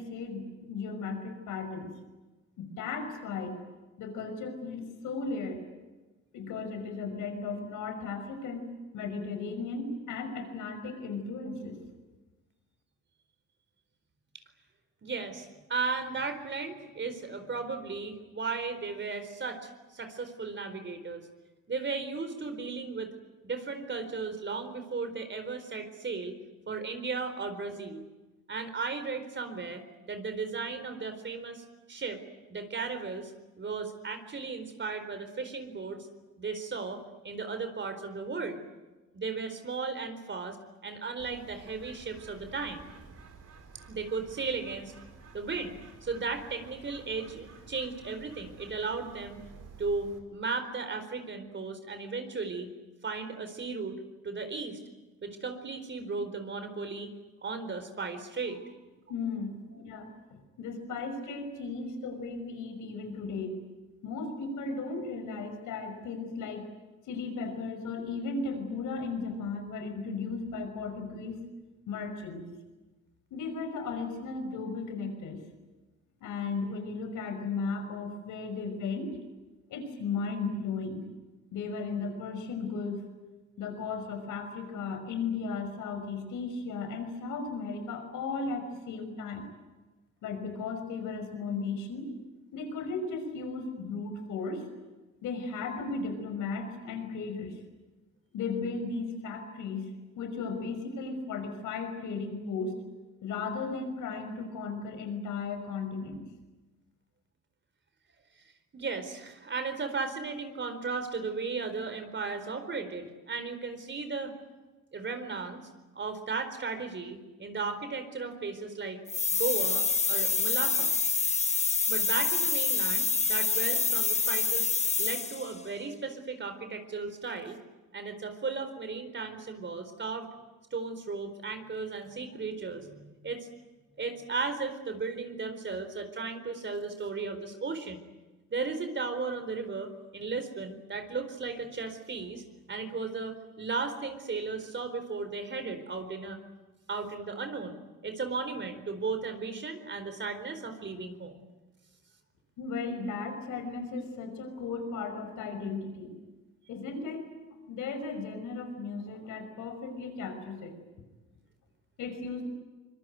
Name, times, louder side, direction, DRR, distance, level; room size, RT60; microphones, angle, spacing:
voice 1, 0.0-1.9 2.6-3.6 4.0-5.6 6.3-8.7 8.9-11.8 59.1-60.1 60.6-63.5 64.0-66.7 67.1-71.3 71.9-72.4 73.3-75.4 76.2-79.1 79.7-81.0 81.5-83.0 83.6-89.4 90.2-92.1 92.5-94.7 95.2-97.6 98.3-102.8 103.2-106.2 152.6-156.1 156.7-157.3 157.7-160.7 162.0-162.5, left 4 dB, 85° left, 7 dB, 6.0 m, -35 dB
voice 2, 15.0-21.3 21.7-23.1 23.4-26.4 26.7-28.0 28.5-32.2 32.5-33.3 33.6-36.1 36.4-38.6 39.1-40.6 40.8-42.9 43.9-44.9 45.3-49.4 49.8-52.7 53.0-54.8 55.2-57.1 57.4-58.6 59.7-59.8 108.7-114.3 114.9-115.7 115.9-119.0 119.3-120.9 121.9-124.7 125.0-127.6 127.9-130.3 130.7-133.5 134.0-138.0 138.5-142.4 142.7-146.4 146.9-147.8 148.0-151.3, right 4 dB, 40° right, 9 dB, 4.3 m, -35 dB
Bird, 41.2-50.2, right 5 dB, 55° right, 5.0 m, -52 dB
sound 1, 119.1-125.5, left 4 dB, 20° left, 1.1 m, -27 dB
25.0 x 23.0 x 9.4 m, 1.2 s
cardioid pair, 90°, 30 cm